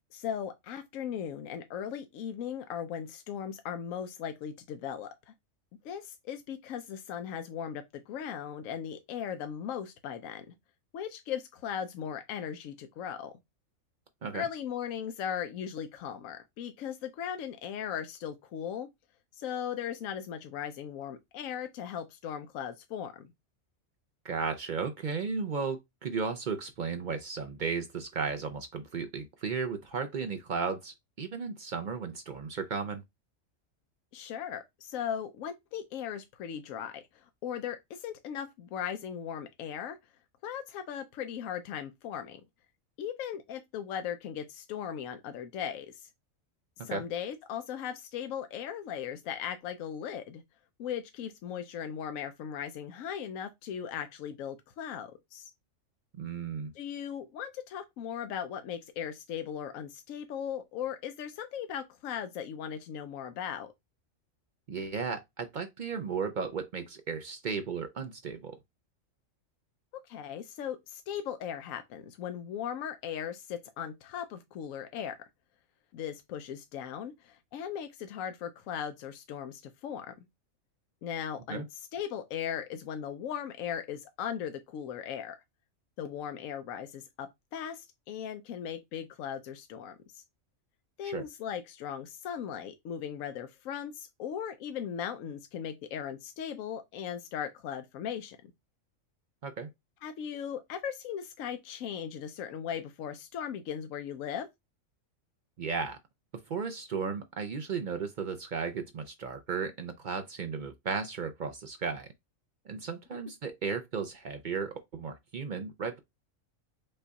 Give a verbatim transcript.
So, afternoon and early evening are when storms are most likely to develop. This is because the sun has warmed up the ground and the air the most by then, which gives clouds more energy to grow. Okay. Early mornings are usually calmer because the ground and air are still cool, so there is not as much rising warm air to help storm clouds form. Gotcha. Okay. Well, could you also explain why some days the sky is almost completely clear with hardly any clouds, even in summer when storms are common? Sure. So, when the air is pretty dry or there isn't enough rising warm air, clouds have a pretty hard time forming, even if the weather can get stormy on other days. Okay. Some days also have stable air layers that act like a lid, which keeps moisture and warm air from rising high enough to actually build clouds. Hmm. Do you want to talk more about what makes air stable or unstable, or is there something about clouds that you wanted to know more about? Yeah, I'd like to hear more about what makes air stable or unstable. Okay, so stable air happens when warmer air sits on top of cooler air. This pushes down and makes it hard for clouds or storms to form. Now, Okay. unstable air is when the warm air is under the cooler air. The warm air rises up fast and can make big clouds or storms. Sure. Things like strong sunlight, moving weather fronts, or even mountains can make the air unstable and start cloud formation. Okay. Have you ever seen the sky change in a certain way before a storm begins where you live? Yeah. Before a storm, I usually notice that the sky gets much darker and the clouds seem to move faster across the sky. And sometimes the air feels heavier or more humid right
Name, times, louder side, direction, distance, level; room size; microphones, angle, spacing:
voice 1, 0.1-5.3 5.8-10.5 10.9-13.4 14.3-18.9 19.3-23.3 34.1-40.0 40.4-42.4 43.0-46.1 46.8-50.4 50.8-55.5 56.7-63.7 69.9-75.2 75.9-80.3 81.0-85.4 86.0-90.2 91.0-98.4 100.0-104.5 113.1-113.2, left 8 dB, 85° left, 1.0 m, -38 dB
voice 2, 24.2-33.0 46.9-47.0 56.2-56.7 64.7-68.6 81.5-81.7 91.0-91.2 99.4-99.7 105.6-106.0 106.5-112.1 112.7-116.0, right 5 dB, 55° right, 0.5 m, -35 dB
5.4 x 2.3 x 3.9 m
omnidirectional pair, 1.4 m